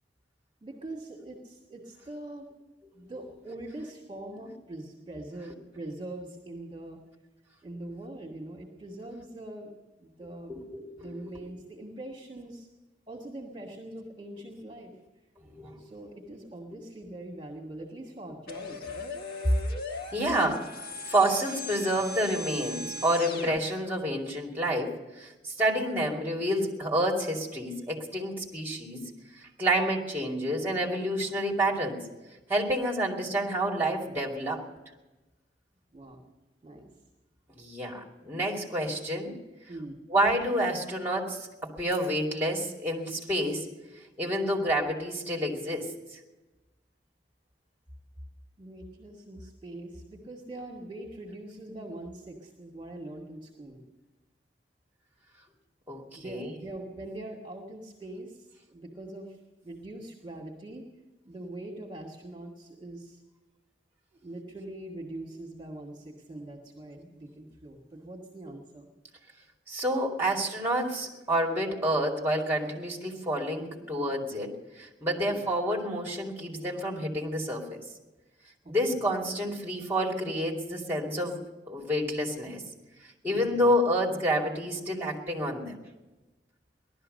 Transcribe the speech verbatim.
Because it's it's the the oldest form of pres- preser- preserves in the in the world. You know, it preserves the the the remains, the impressions, also the impressions of ancient life. So it is obviously very valuable, at least for archaeology. Yeah, fossils preserve the remains or impressions of ancient life. Studying them reveals Earth's histories, extinct species, climate changes, and evolutionary patterns, helping us understand how life developed. Wow, nice. Yeah. Next question. Hmm. Why do astronauts appear weightless in space even though gravity still exists? Weightless in space because their weight reduces by one sixth is what I learned in school. They're, they're, Okay. when they're out in space, because of reduced gravity, the weight of astronauts is literally reduces by one sixth, and that's why they can float. But what's the answer? So, astronauts orbit Earth while continuously falling towards it, but their Hmm. forward motion keeps them from hitting the surface. This Okay. constant free fall creates the sense of weightlessness, even Okay. though Earth's gravity is still acting on them.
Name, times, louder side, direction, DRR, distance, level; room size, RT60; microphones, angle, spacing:
voice 1, 0.6-2.5 2.9-7.0 7.6-9.7 10.0-10.5 11.0-12.7 13.1-14.9 15.8-19.1 19.4-19.6 35.9-36.2 36.6-36.9 39.7-40.0 48.6-53.8 56.1-59.4 59.6-60.8 61.2-63.2 64.2-68.9 75.2-75.5 78.6-79.0 83.3-83.7, right 1 dB, 30° right, 0 dB, 2.0 m, -41 dB
voice 2, 10.5-11.1 15.4-15.8 20.1-29.0 29.6-32.0 32.5-34.6 37.6-39.4 40.1-43.7 44.2-45.9 55.9-56.6 69.7-77.8 78.7-81.4 81.7-82.6 83.2-85.8, right 1 dB, 10° right, -1 dB, 2.6 m, -29 dB
Electronic FX, 18.5-23.6, left 2 dB, 60° left, 1.5 m, -39 dB
18.0 x 12.5 x 6.6 m, 1.1 s
head